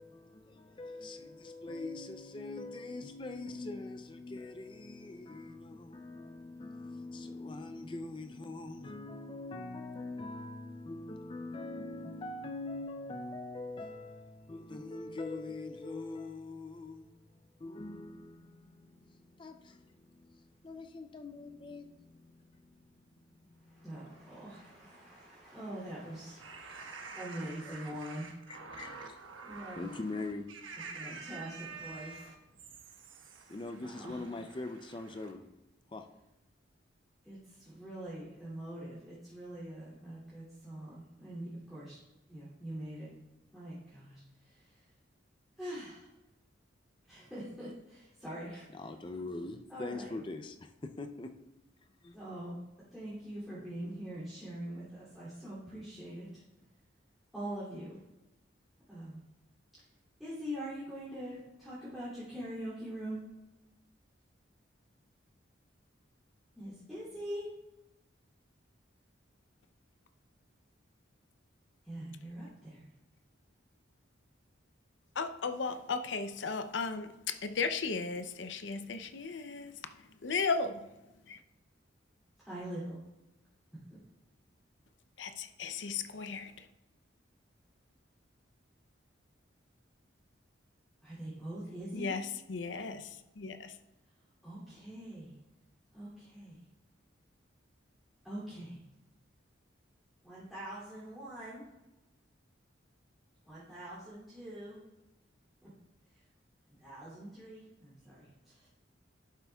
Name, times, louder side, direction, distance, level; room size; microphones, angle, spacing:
voice 1, 0.0-24.6 24.9-25.1 27.4-27.8 28.5-29.2 29.8-30.5 33.5-35.5 35.9-36.1 47.6-47.7 48.7-51.3 52.0-52.2, left 2 dB, 25° left, 0.4 m, -43 dB
voice 2, 23.7-28.4 29.4-29.9 30.9-32.3 33.8-34.2 37.2-42.0 42.3-43.1 43.5-44.8 45.6-46.1 47.1-48.7 49.7-50.1 52.1-52.5 52.9-56.3 57.3-58.0 58.9-59.2 60.2-63.2 66.6-67.5 71.8-72.8 82.4-83.0 83.9-84.0 91.0-92.1 94.4-95.4 95.9-96.6 98.2-98.8 100.2-101.6 103.4-104.8 105.6-105.7 106.8-108.7, right 1 dB, ahead, 2.6 m, -43 dB
voice 3, 26.4-32.3 32.9-33.7 34.1-34.2 35.2-35.3, right 4 dB, 80° right, 1.3 m, -47 dB
voice 4, 75.2-79.7 80.2-80.8 81.3-81.4 85.2-86.7 91.9-93.1 93.4-93.7, left 4 dB, 70° left, 0.6 m, -35 dB
11.0 x 7.9 x 2.3 m
head